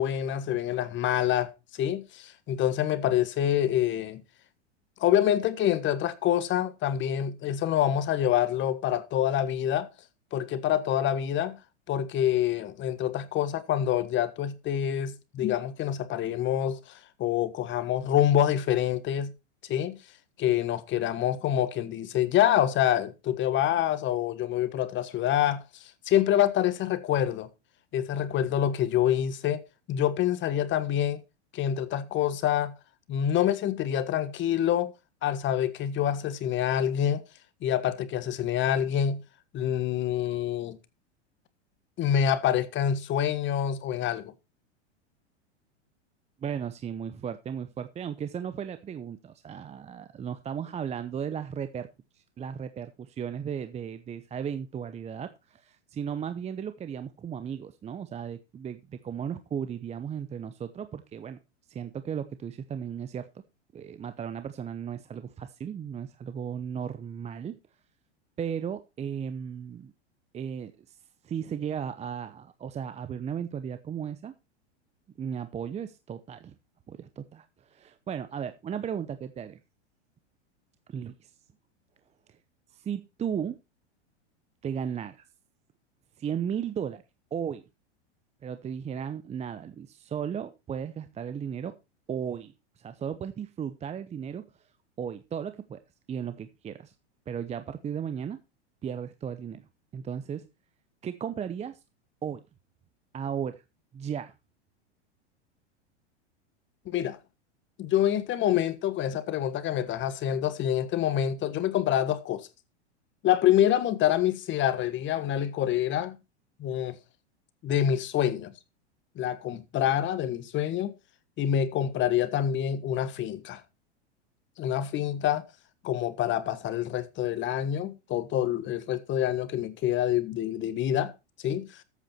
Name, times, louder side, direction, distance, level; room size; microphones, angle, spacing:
voice 1, 0.0-4.2 5.0-9.9 10.3-11.6 11.9-19.3 19.7-20.0 20.4-25.6 26.1-27.5 27.9-31.2 31.5-32.7 33.1-34.9 35.2-37.2 37.6-39.2 39.5-40.8 42.0-44.3 106.8-107.2 107.8-112.5 113.2-116.2 116.6-116.9 117.6-118.5 119.1-121.0 121.4-123.6 124.6-125.4 125.8-131.1 131.4-131.7, left 10 dB, 35° left, 1.5 m, -26 dB
voice 2, 46.4-51.9 52.1-61.4 61.7-63.3 63.7-67.6 68.4-69.9 70.3-71.0 71.2-74.3 75.2-76.5 76.9-79.6 80.9-81.3 82.3-82.4 82.7-83.6 84.6-85.2 86.2-87.0 87.3-87.6 88.4-91.7 92.1-94.4 95.0-95.8 96.1-96.9 97.3-98.4 98.8-99.7 99.9-100.5 101.0-101.8 102.2-102.4 103.1-103.6 103.9-104.3, right 8 dB, 20° right, 0.7 m, -35 dB
13.0 x 8.3 x 4.4 m
hypercardioid pair, 105°, 34 cm